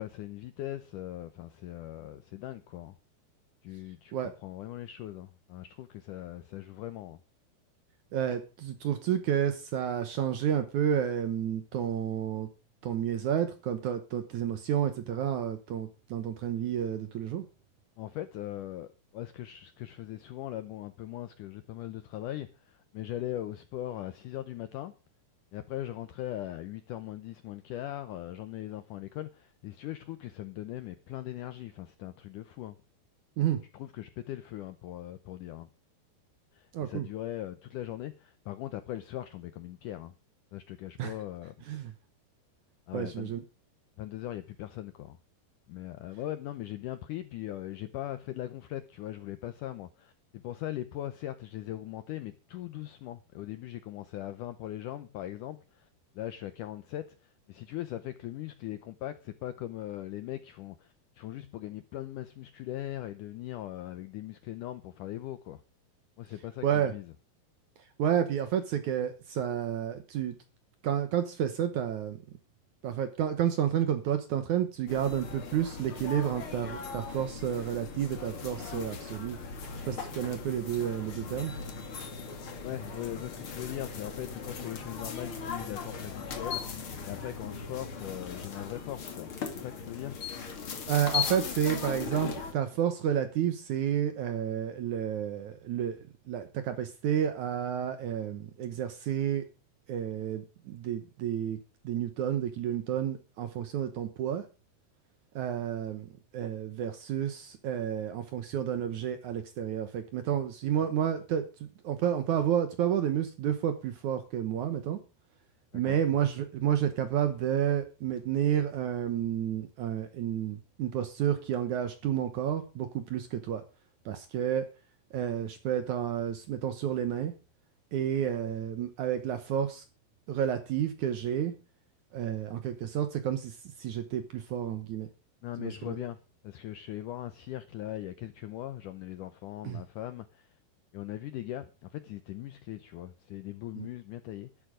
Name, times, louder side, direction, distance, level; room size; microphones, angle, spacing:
voice 1, 0.0-3.0 3.6-7.2 18.0-24.9 25.5-32.8 33.7-35.7 36.5-40.1 40.5-41.6 42.9-43.3 44.0-45.2 45.7-55.9 56.1-65.6 66.2-67.1 82.6-90.2 115.8-116.0 135.4-136.2 136.4-140.6 140.9-144.5, left 13 dB, 90° left, 1.8 m, -40 dB
voice 2, 8.1-12.5 12.8-17.4 33.4-33.6 36.7-37.1 41.0-41.1 41.7-41.9 42.9-43.4 66.6-66.9 68.0-70.4 70.8-72.2 72.8-79.4 79.9-81.5 90.9-96.0 96.3-99.4 99.9-101.6 101.8-104.4 105.4-115.0 115.7-123.6 124.1-124.7 125.1-127.3 127.9-129.8 130.3-131.5 132.1-135.1 135.6-136.0 139.6-139.8 143.8-143.9, right 9 dB, 65° right, 2.0 m, -30 dB
sound 1, 74.9-92.5, left 6 dB, 40° left, 2.2 m, -38 dB
12.5 x 11.5 x 5.0 m
omnidirectional pair, 4.7 m